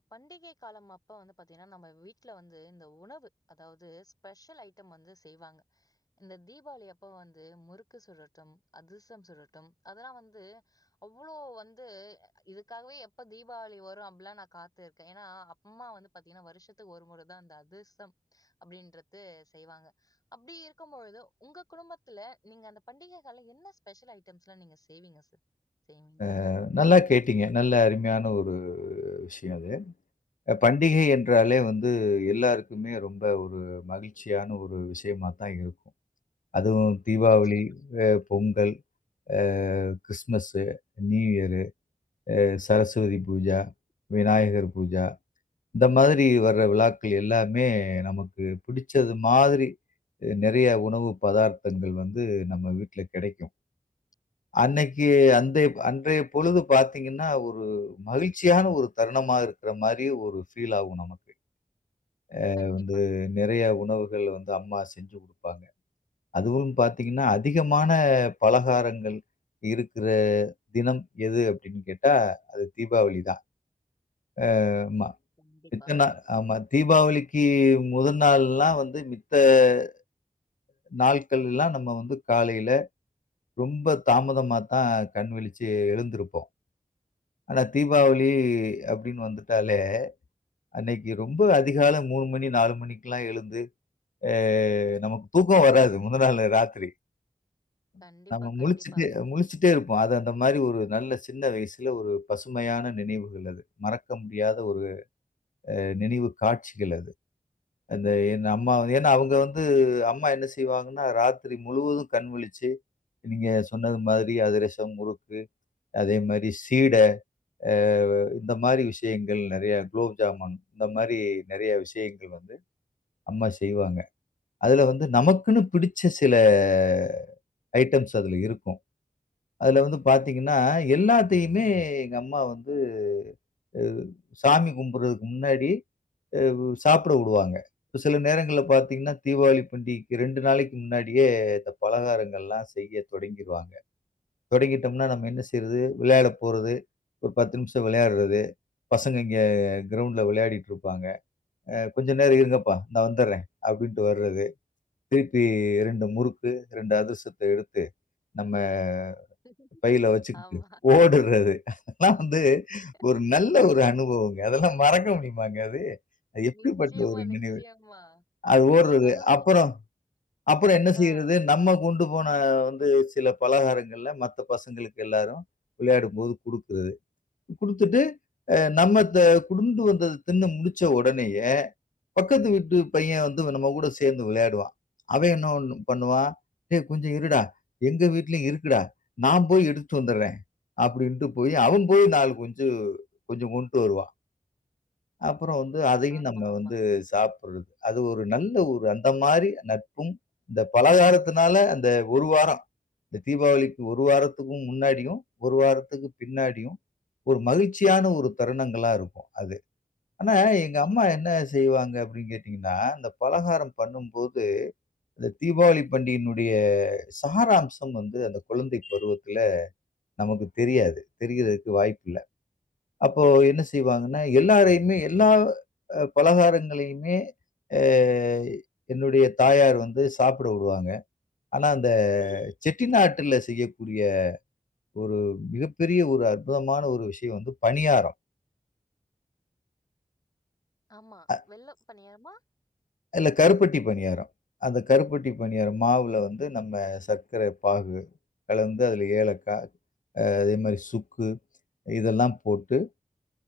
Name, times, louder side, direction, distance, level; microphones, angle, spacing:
voice 1, 0.0-25.3 25.9-26.2 37.3-37.7 62.6-63.0 75.4-75.9 98.0-99.1 159.4-159.8 160.3-160.8 162.7-162.9 164.0-164.2 166.5-168.2 169.0-169.7 171.0-171.3 196.1-196.8 210.8-211.4 240.9-242.4, left 1 dB, 25° left, 7.7 m, -50 dB
voice 2, 26.2-29.9 30.5-35.7 36.5-38.8 39.3-41.7 42.3-43.7 44.1-45.2 45.7-49.7 50.2-53.5 54.5-61.2 62.3-65.1 65.4-65.6 66.3-69.2 69.6-73.4 74.4-75.1 75.7-79.9 80.9-82.9 83.6-86.4 87.5-90.1 90.7-93.7 94.2-96.9 98.3-105.0 105.7-107.1 107.9-112.8 113.2-115.5 115.9-117.2 117.6-122.4 123.3-124.1 124.6-127.3 127.7-128.8 129.6-133.3 133.7-134.1 134.4-135.8 136.3-137.6 137.9-143.7 144.5-146.8 147.2-148.5 148.9-151.2 151.7-154.5 155.1-157.9 158.3-159.2 159.8-160.3 160.8-166.0 166.3-167.6 168.4-169.8 170.5-175.4 175.8-177.0 177.6-178.2 178.5-181.7 182.2-184.7 185.1-186.3 186.7-187.5 187.8-188.9 189.2-190.4 190.8-194.1 195.2-200.2 200.5-202.6 203.1-206.8 207.3-209.1 209.4-209.6 210.2-214.7 215.2-219.7 220.2-222.2 223.0-225.6 225.9-227.3 227.7-228.6 228.9-231.0 231.5-234.4 235.0-238.1 241.3-241.4 243.1-244.3 244.6-248.1 248.5-249.7 250.2-251.4 251.9-252.9, left 4 dB, 70° left, 0.7 m, -23 dB
wide cardioid pair, 50°, 14 cm